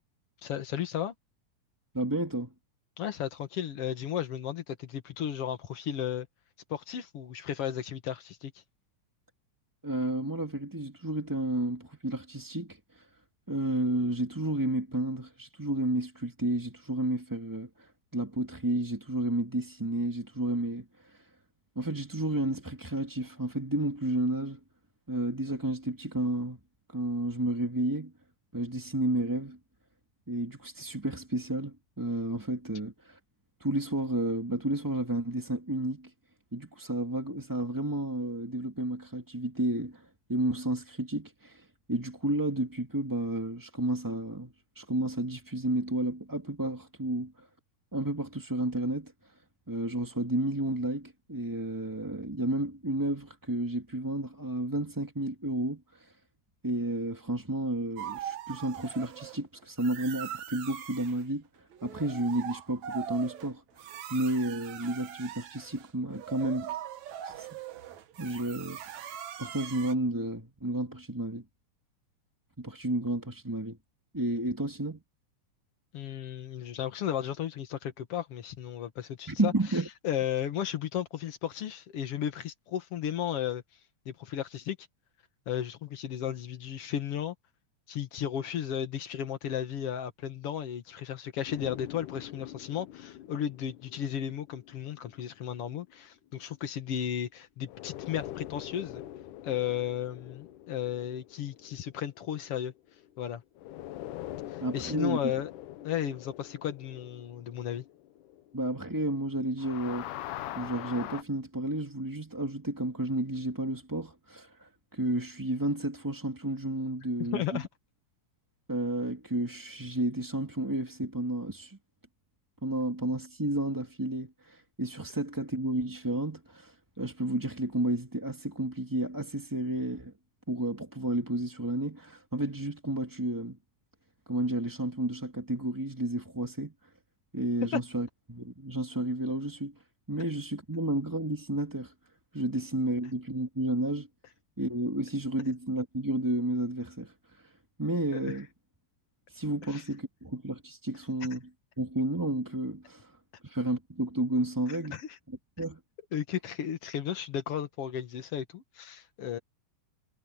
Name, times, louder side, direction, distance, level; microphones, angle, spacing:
voice 1, 0.4-1.1 3.0-6.3 6.7-8.5 75.9-79.5 80.0-83.6 84.1-84.8 85.5-87.3 87.9-99.0 99.4-102.7 103.2-103.4 104.5-105.5 105.8-107.8 117.2-117.7 137.7-137.8 148.1-148.3 149.7-149.8 154.9-155.1 156.1-159.4, left 10 dB, 55° left, 2.0 m, -34 dB
voice 2, 1.9-2.5 9.8-13.0 13.5-21.2 21.7-24.6 25.1-26.6 26.9-28.1 28.5-29.6 30.3-33.2 33.6-36.1 36.5-47.5 47.9-49.1 49.7-56.1 56.6-61.5 61.8-63.6 64.1-66.8 67.2-67.5 68.2-69.0 69.4-71.4 72.6-73.8 74.1-75.0 79.3-79.9 104.6-105.3 108.5-110.1 110.5-117.7 118.7-121.8 122.6-130.1 130.5-133.6 134.3-136.7 137.3-139.7 140.1-141.9 142.3-144.1 144.6-147.1 147.8-148.5 149.3-151.5 151.8-153.2 153.4-155.0 155.6-155.8, right 1 dB, 10° right, 1.1 m, -31 dB
sound 1, 58.0-59.4 59.8-61.2 61.7-69.9, right 10 dB, 65° right, 2.4 m, -41 dB
Whoosh Epic, 91.5-96.0 97.7-103.1 103.6-109.2 109.5-111.2, left 13 dB, 75° left, 2.4 m, -44 dB
omnidirectional pair, 3.8 m